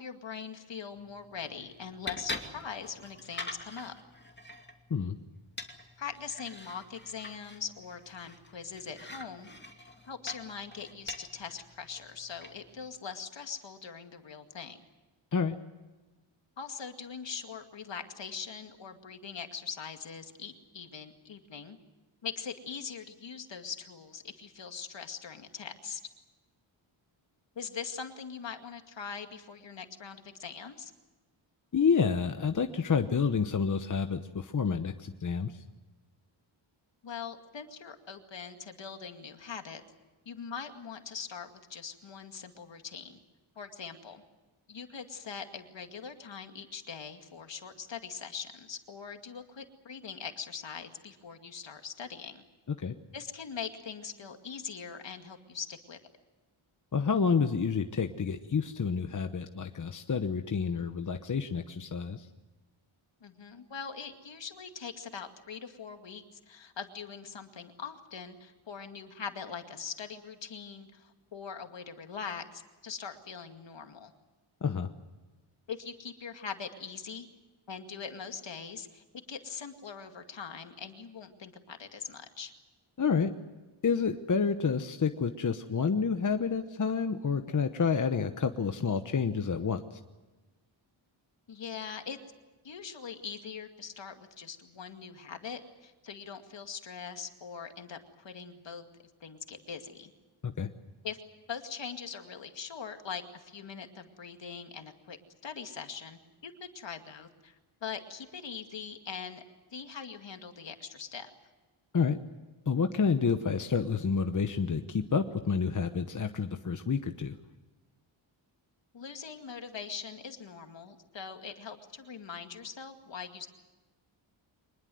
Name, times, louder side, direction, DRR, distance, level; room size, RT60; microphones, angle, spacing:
voice 1, 0.0-3.9 6.0-9.5 9.7-14.8 16.6-21.8 22.2-26.0 27.6-30.9 37.0-39.8 40.3-43.2 43.6-44.2 44.7-52.4 53.1-56.0 63.2-74.1 75.7-77.3 77.7-82.5 91.5-92.2 92.6-98.9 99.2-100.1 101.0-101.2 101.5-105.2 105.4-109.4 109.7-111.3 118.9-123.5, left 6 dB, 60° left, 6 dB, 2.3 m, -42 dB
sound 1, 0.9-12.9, left 2 dB, 20° left, 2.5 m, -45 dB
voice 2, 31.7-35.6 52.8-52.9 56.9-62.3 74.6-74.9 83.0-83.3 83.8-90.0 100.4-100.7 111.9-112.2 112.7-117.4, left 5 dB, 40° left, 7 dB, 1.1 m, -29 dB
24.5 x 21.0 x 7.8 m, 1.2 s
wide cardioid pair, 115°, 48 cm